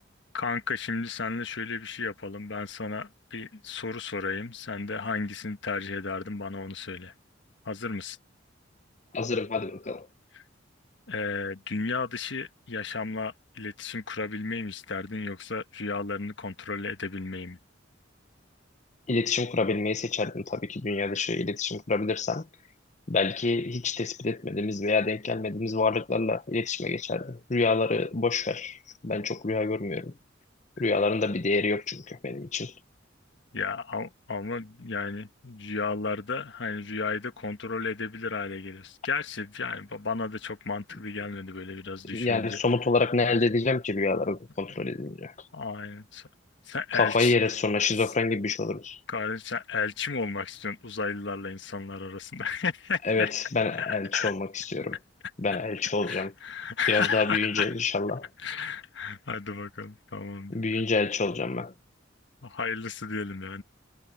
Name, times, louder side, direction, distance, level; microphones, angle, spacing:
voice 1, 0.3-7.1 7.6-8.2 10.3-10.4 11.1-17.6 33.5-42.6 45.5-46.3 46.6-47.3 49.1-53.3 53.8-54.3 56.1-57.7 58.4-60.8 62.4-63.6, left 4 dB, 65° left, 1.4 m, -33 dB
voice 2, 9.1-10.1 19.1-22.5 23.1-30.1 30.8-32.7 42.1-45.3 46.9-49.0 53.0-54.9 55.4-56.3 56.9-58.3 60.5-61.7, left 3 dB, 40° left, 0.8 m, -27 dB
head